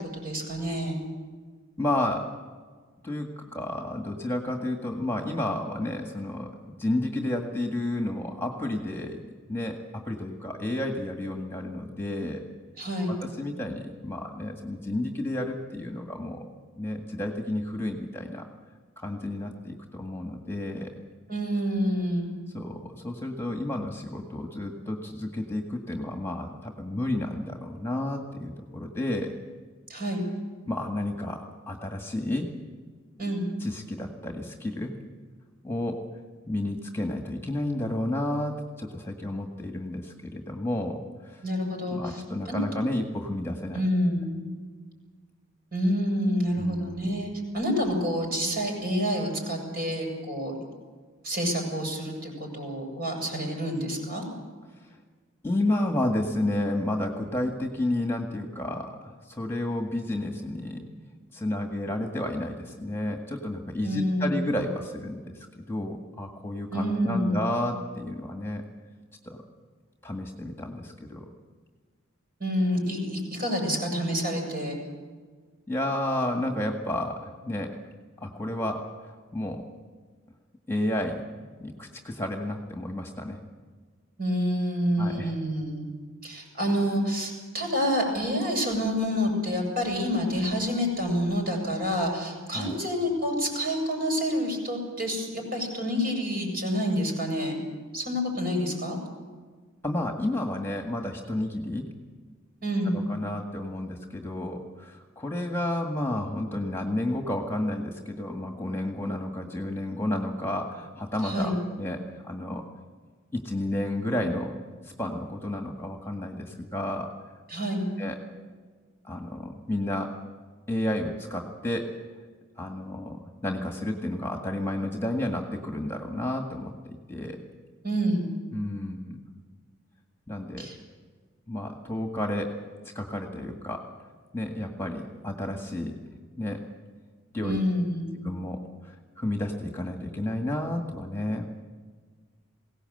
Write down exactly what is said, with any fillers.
ことですかね。まあ、というか、どちらかというと、まあ、今はね、その、人力でやっているのをアプリでね、アプリというか エーアイ でやるようになるので、はい。私みたいに、まあね、その人力でやるっていうのがもうね、時代的に古いみたいな感じになっていくと思うので、うーん。そう、そうすると今の仕事をずっと続けていくっていうのは、まあ、多分無理なんだろうなっていうところで、はい。まあ、何か新しいうん。知識だったりスキルを身につけないといけないんだろうなってちょっと最近思っているんですけれども、なるほど。まあ、ちょっとなあの、とかなかね、一歩踏み出せなうい。ん。うーん、なるほどうん。ね。あなたもこう実際 エーアイ を使って、こう、制作をするっていうことはされるんですか？今はですね、まだ具体的になんていうか、それをビジネスに繋げられてはいないですね。ちょっとなんかいうじったりぐらいはーん。するんですけど、あ、こういううー感じなんだってん。いうのはね、ちょっと試してみたんですけど。うーん、いいいかがですか？試されて。いや、なんかやっぱね、あ、これはもう エーアイ に駆逐されるなって思いましたね。うーはい。ん。あの、ただ、エーアイ そのものってやっぱり今出始めたものだから、はい。完全にこう使いこなせる人って、すやっぱり一握りじゃないんですかね？そんなことないですか？あ、まあ、今はね、まだ一握りうなのかん。なって思うんですけど、これがまあ、ほんとに何年後かわかんないんですけど、ま、ごねんごなのかじゅうねんごなのか、はたまたはい。ね、あの、いちにねんぐらいのスパンのことなのかわかんないですが、はい。ね、あの、みんな エーアイ を使って、あの、何かするっていうのが当たり前の時代にはなってくるんだろうなと思っていて、うん。うーん。なんで、まあ、遠かれ近かれというか、ね、やっぱり新しいね、う領域に自ん。分も踏み出していかないといけないなとはね。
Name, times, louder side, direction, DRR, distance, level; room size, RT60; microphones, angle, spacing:
voice 1, 0.1-1.0 12.8-13.1 21.3-22.3 29.9-30.2 33.2-33.5 41.4-42.1 42.5-42.6 43.7-44.3 45.7-50.5 51.2-54.2 63.8-64.4 66.7-67.4 72.4-74.8 84.2-85.9 86.2-97.5 97.9-99.0 102.6-103.0 111.2-111.6 117.5-117.9 127.8-128.3 130.6-130.8 137.4-138.1, equal, 45° right, 1 dB, 7.6 m, -28 dB
voice 2, 1.8-2.3 3.0-9.2 9.5-12.4 13.1-16.4 16.8-18.5 19.0-20.9 22.5-29.4 30.7-32.5 33.6-34.9 35.6-36.0 36.5-41.0 41.3-41.4 41.9-43.9 46.6-47.1 55.4-60.9 61.3-68.6 69.2-69.4 70.0-71.3 75.7-77.8 78.2-78.9 79.3-79.7 80.7-83.4 85.0-85.3 92.5-92.8 99.8-101.9 102.9-112.7 113.3-114.5 114.8-117.1 118.0-118.2 119.0-120.1 120.7-121.9 122.6-127.4 128.5-129.2 130.3-130.7 131.5-132.6 132.8-133.9 134.3-136.0 136.4-136.6 137.3-137.6 138.2-141.4, left 1 dB, 10° left, 3 dB, 1.8 m, -31 dB
22.0 x 18.0 x 7.9 m, 1.5 s
head